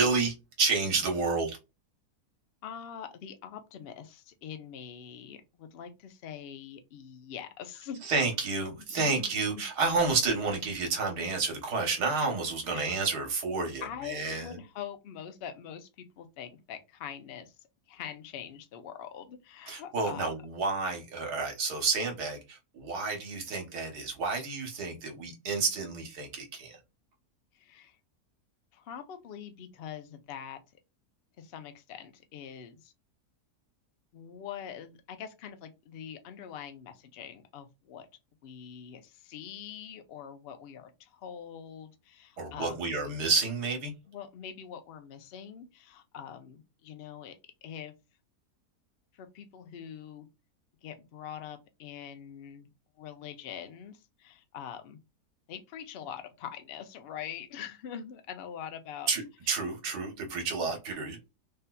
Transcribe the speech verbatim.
really change the world? Uh, the optimist in me would like to say yes. Thank you. Thank you. I almost didn't want to give you time to answer the question. I almost was going to answer it for you, I would man. hope most that most people think that kindness can change the world. Well, Uh, now, why? All right. So, sandbag, why do you think that is? Why do you think that we instantly think it can? Probably because that, to some extent, is what I guess kind of like the underlying messaging of what we see or what we are told. Or what we Um, are missing, maybe? well, maybe what we're missing. Um, you know, i- if for people who get brought up in religions, um, they preach a lot of kindness, right? And a lot about True, true, true. They preach a lot, period.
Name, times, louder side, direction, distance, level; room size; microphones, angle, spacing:
voice 1, 0.0-1.6 8.0-14.6 19.7-26.8 42.4-43.9 59.1-61.2, right 4 dB, 75° right, 1.5 m, -30 dB
voice 2, 2.6-8.0 8.9-9.4 12.7-12.9 13.8-15.9 16.2-17.6 17.9-20.2 27.5-28.0 28.7-30.6 31.4-32.9 34.1-38.1 38.4-42.9 44.1-47.9 49.1-50.3 50.8-52.7 53.0-55.0 55.5-59.1, left 8 dB, 80° left, 0.5 m, -43 dB
3.4 x 2.7 x 2.2 m
omnidirectional pair, 1.7 m